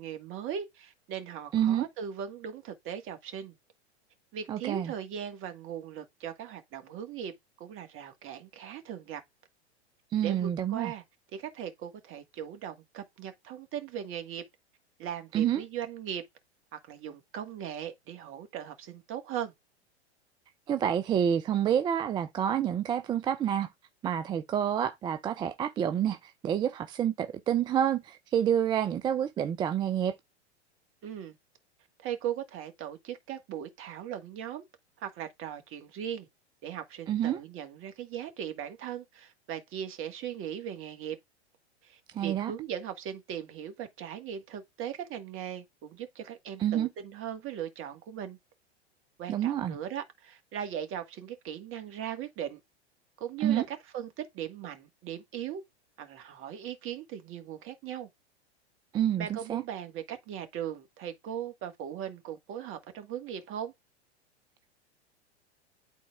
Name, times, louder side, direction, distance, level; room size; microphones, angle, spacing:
voice 1, 0.0-3.5 4.3-7.3 7.6-9.2 10.2-11.0 11.3-14.5 15.0-16.2 16.7-19.5 31.0-31.3 32.0-34.6 35.0-36.3 36.6-41.2 41.8-48.4 49.2-52.6 53.2-55.6 56.0-58.1 59.2-63.7, right 9 dB, 35° right, 1.6 m, -39 dB
voice 2, 1.5-1.9 4.5-4.9 10.1-10.9 15.3-15.6 20.7-23.7 24.0-30.1 37.1-37.4 42.1-42.5 46.6-46.9 49.3-49.8 53.4-53.6 58.9-59.6, right 10 dB, 15° right, 0.3 m, -28 dB
11.5 x 4.0 x 2.4 m
hypercardioid pair, 105°, 34 cm